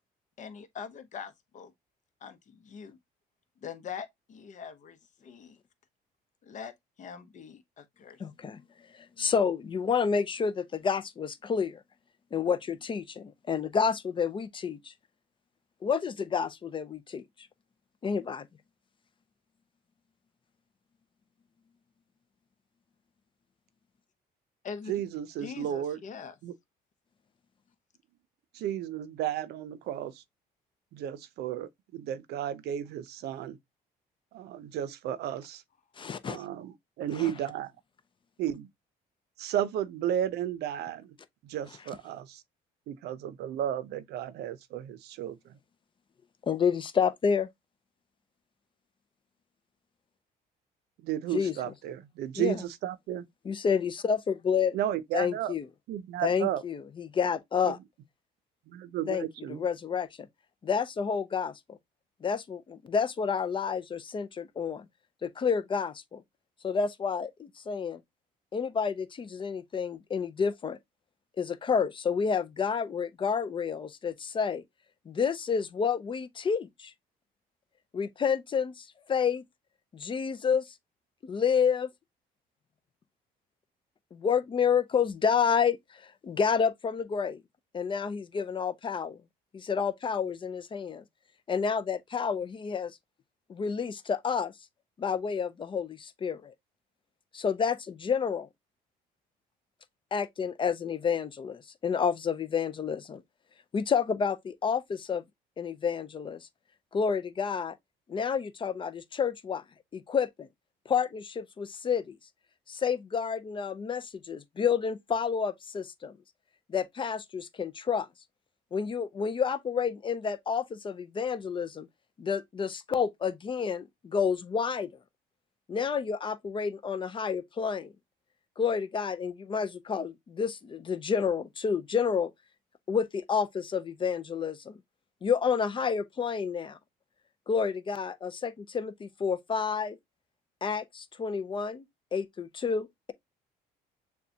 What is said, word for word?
any other gospel unto you than that ye have received, let him be accursed. Okay. So you want to make sure that the gospel is clear in what you're teaching. And the gospel that we teach, what is the gospel that we teach? Anybody? And Jesus is Jesus, Lord. Yes. Jesus died on the cross just for that. God gave his son uh, just for us. Um, and he died. He suffered, bled, and died just for us because of the love that God has for his children. And did he stop there? Did who Jesus. stop there? Did Jesus yeah. stop there? You said he suffered, bled. No, he got Thank up. you. He got Thank up. you. He got up. Thank you. The resurrection. That's the whole gospel. That's what that's what our lives are centered on. The clear gospel. So that's why it's saying anybody that teaches anything any different is a curse. So we have guard guardrails that say this is what we teach. Repentance, faith, Jesus, live, worked miracles, died, got up from the grave. And now he's given all power. He said all power is in his hands. And now that power he has released to us by way of the Holy Spirit. So that's a general acting as an evangelist in the office of evangelism. We talk about the office of an evangelist. Glory to God. Now you're talking about this church-wide, equipping, partnerships with cities, safeguarding uh, messages, building follow-up systems that pastors can trust. When you when you're operating in that office of evangelism, the, the scope again goes wider. Now you're operating on a higher plane. Glory to God. And you might as well call this the general too. General with the office of evangelism. You're on a higher plane now. Glory to God. Uh, Second Timothy four five, Acts twenty-one, eight through two.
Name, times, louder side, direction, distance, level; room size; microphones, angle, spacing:
voice 1, 0.4-1.7 2.2-3.0 3.6-5.6 6.4-6.7 7.0-8.2 24.6-24.9 25.4-26.4, left 7 dB, 45° left, 0.8 m, -43 dB
voice 2, 8.2-8.6 9.2-11.8 12.3-14.9 15.8-17.2 18.0-18.5 36.0-36.4 37.1-37.3 46.4-47.5 51.3-51.5 52.4-52.6 53.4-54.8 55.1-55.7 56.2-57.8 59.1-60.1 60.6-61.8 62.2-64.8 65.2-66.2 66.6-68.0 68.5-70.8 71.4-74.6 75.1-76.9 77.9-79.4 79.9-80.6 81.2-81.9 84.1-87.4 87.7-89.2 89.5-91.0 91.5-92.9 93.5-94.5 95.0-96.5 97.3-98.5 100.1-103.2 103.7-105.2 105.6-106.4 106.9-107.7 108.1-109.6 109.9-110.5 110.9-112.1 112.7-116.1 116.7-118.1 118.7-121.9 122.2-124.9 125.7-127.9 128.6-132.3 132.9-134.8 135.2-136.8 137.5-140.0 140.6-141.8 142.1-143.1, left 6 dB, 30° left, 0.5 m, -29 dB
voice 3, 24.9-26.0 26.4-26.5 28.5-30.2 30.9-33.6 34.3-35.6 36.3-37.7 38.4-38.7 39.4-41.1 41.4-42.4 42.9-45.5 51.0-53.3 54.7-55.5 55.9-56.6 57.7-57.8 58.7-59.6, right 11 dB, 75° right, 0.6 m, -33 dB
6.6 x 2.3 x 2.7 m
cardioid pair, 110°, 17 cm